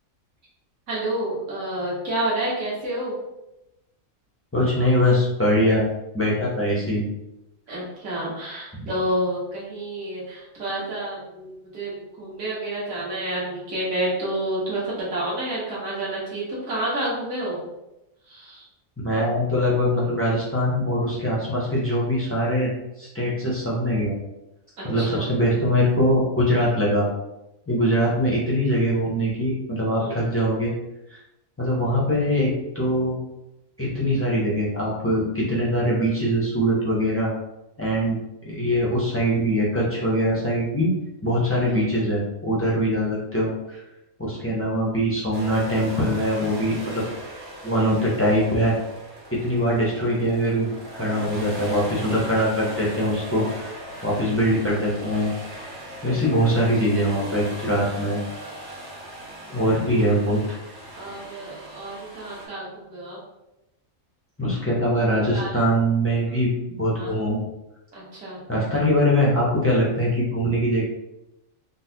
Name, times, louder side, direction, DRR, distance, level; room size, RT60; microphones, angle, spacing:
voice 1, 0.9-3.1 7.7-17.6 18.2-18.6 24.8-25.3 30.0-30.2 41.7-41.8 59.5-59.7 61.0-63.2 65.3-65.5 66.9-67.2 67.9-68.4 68.7-68.8, right 1 dB, 75° right, -7 dB, 1.6 m, -29 dB
voice 2, 4.5-5.8 6.1-7.0 19.0-22.7 23.0-24.2 24.8-27.1 27.7-30.7 31.1-31.2 31.6-33.2 33.8-37.3 37.8-38.2 38.4-40.9 41.2-43.8 44.2-47.0 47.6-48.7 49.3-50.7 51.0-53.4 54.0-55.3 56.0-58.2 59.5-60.6 64.4-66.5 66.8-67.4 68.5-70.8, equal, 20° left, -6 dB, 0.3 m, -22 dB
sound 1, 45.3-62.5, right 1 dB, 45° right, 0.9 m, -39 dB
3.9 x 2.0 x 2.7 m, 0.90 s
omnidirectional pair, 1.4 m